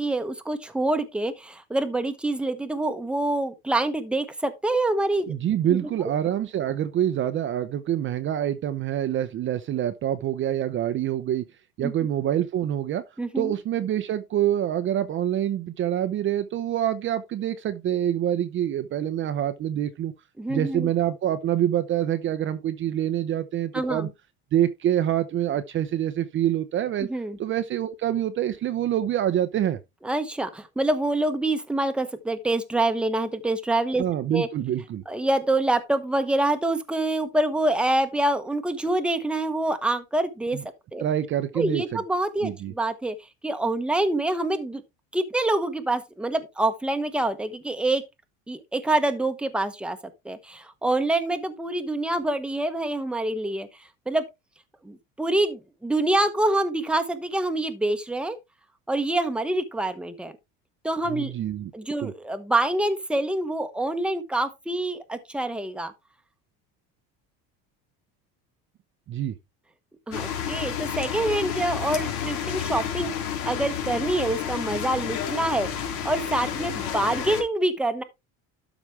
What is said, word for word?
है उसको छोड़ के अगर बड़ी चीज़ लेती तो वो वो क्लाइंट देख सकते हैं हमारी जी, चीज़ों बिल्कुल, को? आराम से अगर कोई ज़्यादा अगर कोई महँगा आइटम है लैस जैसे लैपटॉप हो गया या गाड़ी हो गई या हुँ, कोई हुँ। मोबाइल फ़ोन हो गया, हुँ, तो हुँ। उसमें बेशक को अगर आप ऑनलाइन चढ़ा भी रहे, तो वो आके आपके देख सकते हैं एक बारी कि पहले मैं हाथ में देख लूँ। हुँ, जैसे हुँ। मैंने आपको अपना भी बताया था कि अगर हम कोई चीज़ लेने जाते हैं, तो हाँ, तब हाँ। देख के हाथ में अच्छे से जैसे फ़ील होता है वै हुँ। तो वैसे ही उनका भी होता है, इसलिए वो लोग भी आ जाते हैं। अच्छा, मतलब वो लोग भी इस्तेमाल कर सकते हैं, टेस्ट ड्राइव लेना है तो टेस्ट ड्राइव ले हाँ, सकते हैं बिल्कुल, बिल्कुल। अ, या तो लैपटॉप वगैरह है तो उसके ऊपर वो ऐप या उनको जो देखना है वो आकर दे सकते हैं। ट्राई करके तो ये देख तो सकते बहुत ही जी, अच्छी जी। बात है कि ऑनलाइन में हमें दु कितने लोगों के पास मतलब ऑफ़लाइन में क्या होता है क्योंकि एक इ एक आधा दो के पास जा सकते हैं। ऑनलाइन में तो पूरी दुनिया बड़ी है भाई हमारे लिए। मतलब पूरी दुनिया को हम दिखा सकते हैं कि हम ये बेच रहे हैं और ये हमारी रिक्वायरमेंट है। तो हम ल जी, जो बिल्कुल। बाइंग एंड सेलिंग वो ऑनलाइन काफ़ी अच्छा रहेगा। जी। हाँ, ओके तो सेकंड हैंड और थ्रिफ्टिंग शॉपिंग अगर करनी है, उसका मज़ा लुटना है और साथ में बार्गेनिंग भी करना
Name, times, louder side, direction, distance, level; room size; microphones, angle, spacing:
voice 1, 0.0-5.4 5.7-5.9 11.8-11.9 13.2-13.5 20.4-20.9 23.7-24.1 27.1-27.4 30.0-34.0 34.3-34.5 35.1-40.6 40.9-41.0 41.6-43.1 43.4-44.8 45.1-48.0 48.5-50.0 50.2-53.7 54.1-54.2 54.8-58.4 58.9-60.3 60.8-61.3 61.7-65.9 70.1-73.1 73.4-78.0, right 2 dB, 5° right, 1.1 m, -26 dB
voice 2, 5.3-11.5 11.8-13.0 13.4-20.1 20.5-24.1 24.5-27.1 27.4-29.8 34.0-35.0 40.5-40.6 41.0-42.0 42.4-42.7 61.1-61.7 62.0-62.1 69.1-69.3, right 11 dB, 40° right, 0.8 m, -26 dB
sound 1, 70.1-77.4, left 8 dB, 70° left, 3.2 m, -30 dB
12.5 x 5.0 x 3.3 m
cardioid pair, 140°, 31 cm